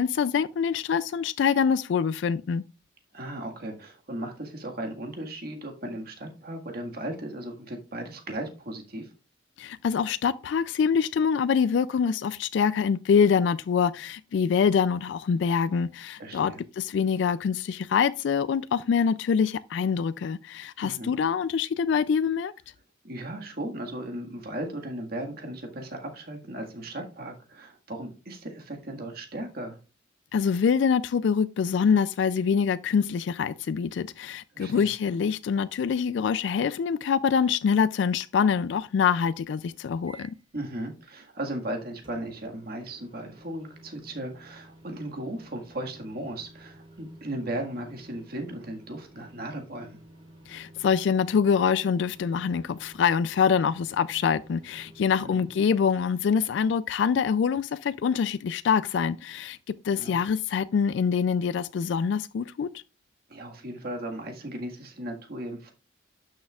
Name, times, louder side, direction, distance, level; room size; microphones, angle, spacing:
voice 1, 0.0-2.6 9.6-22.5 30.3-40.3 50.5-62.7, left 6 dB, 65° left, 0.3 m, -25 dB
voice 2, 3.1-9.1 16.2-16.6 20.8-21.1 23.0-29.8 34.5-34.9 40.5-50.0 55.2-55.4 59.9-60.2 63.3-65.7, right 1 dB, 50° right, 1.7 m, -36 dB
sound 1, 40.0-40.5 42.0-55.9, right 1 dB, 30° right, 4.1 m, -52 dB
11.5 x 6.5 x 2.4 m
head